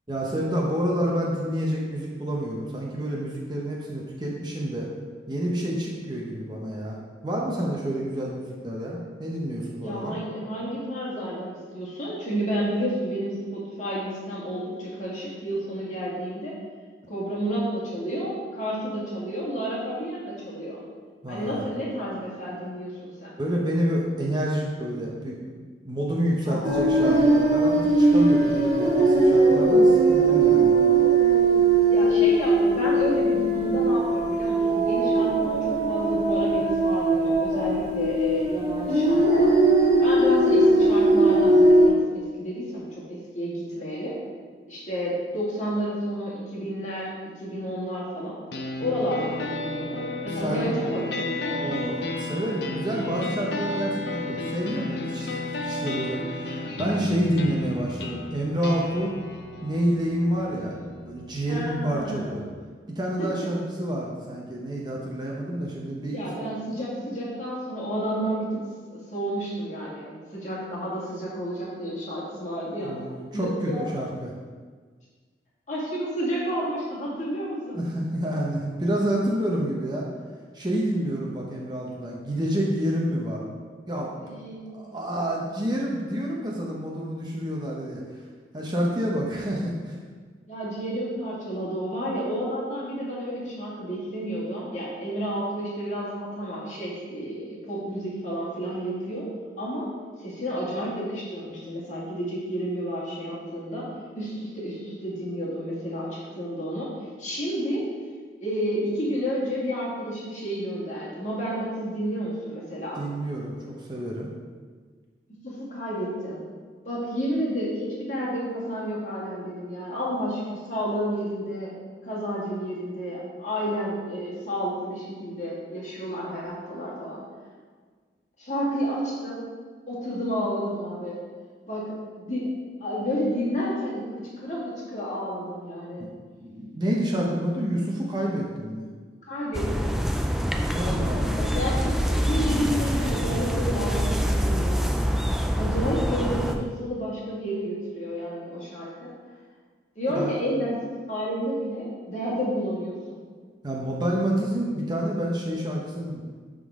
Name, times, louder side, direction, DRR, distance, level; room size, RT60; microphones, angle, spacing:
voice 1, 0.1-4.9 5.3-7.0 7.2-10.2 21.2-21.6 23.4-25.4 25.8-30.7 50.3-50.6 51.6-59.1 59.6-60.8 61.0-62.4 62.9-66.2 72.8-74.3 77.7-80.1 80.5-83.4 83.9-84.1 84.4-88.0 88.5-90.0 113.0-114.3 136.0-136.1 136.4-138.9 140.7-141.5 150.1-150.3 153.6-156.2, equal, 25° right, -2 dB, 0.8 m, -28 dB
voice 2, 9.8-16.6 17.1-20.9 21.3-23.3 26.4-26.8 31.9-39.6 40.0-44.2 44.7-47.1 47.4-48.4 48.8-51.7 61.5-62.3 63.2-63.3 66.1-68.6 68.9-73.0 73.3-73.8 75.7-77.8 84.2-85.3 90.5-99.3 99.6-99.9 100.2-103.9 104.1-106.9 107.2-107.9 108.4-113.0 115.3-116.4 116.9-121.8 122.0-127.2 128.4-129.4 129.9-131.2 131.7-132.5 132.8-136.1 139.2-140.0 141.4-145.0 145.5-149.1 150.0-150.8 151.1-153.2, equal, 40° left, -6 dB, 2.0 m, -31 dB
sound 1, 26.6-41.9, right 2 dB, 40° right, 1.7 m, -20 dB
sound 2, 48.5-62.5, left 2 dB, 70° left, 0.7 m, -33 dB
sound 3, 139.5-146.5, equal, ahead, 0.4 m, -25 dB
11.5 x 3.8 x 3.6 m, 1.5 s
head